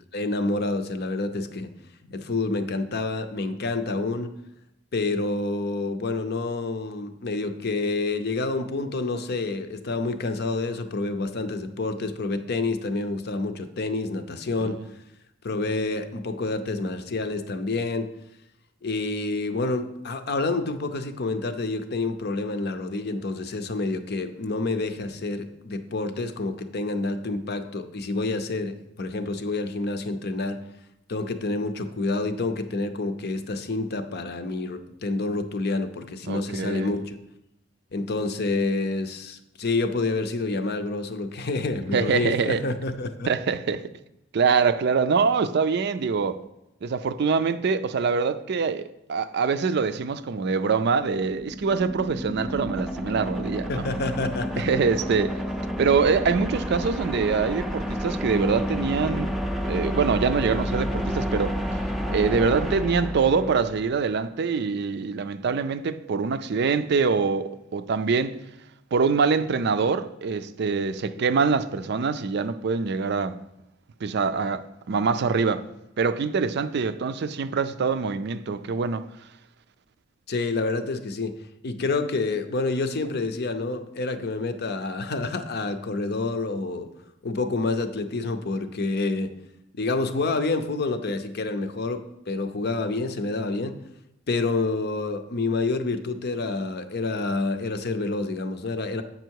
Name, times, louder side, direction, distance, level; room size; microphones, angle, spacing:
voice 1, 0.1-1.7 2.1-4.3 4.9-14.8 15.4-18.1 18.8-30.6 31.1-37.2 37.9-43.3 53.7-54.6 80.3-81.4 81.6-86.9 87.2-89.3 89.8-93.7 94.3-99.0, left 3 dB, 55° left, 0.6 m, -28 dB
voice 2, 36.3-36.9 41.9-42.6 43.3-43.8 44.3-46.4 46.8-53.9 54.6-55.4 55.8-59.3 59.7-61.6 62.1-68.4 68.9-73.4 74.0-75.6 76.0-79.1, right 5 dB, 60° right, 0.4 m, -24 dB
sound 1, 51.0-64.0, equal, ahead, 0.5 m, -30 dB
7.8 x 5.5 x 4.6 m
head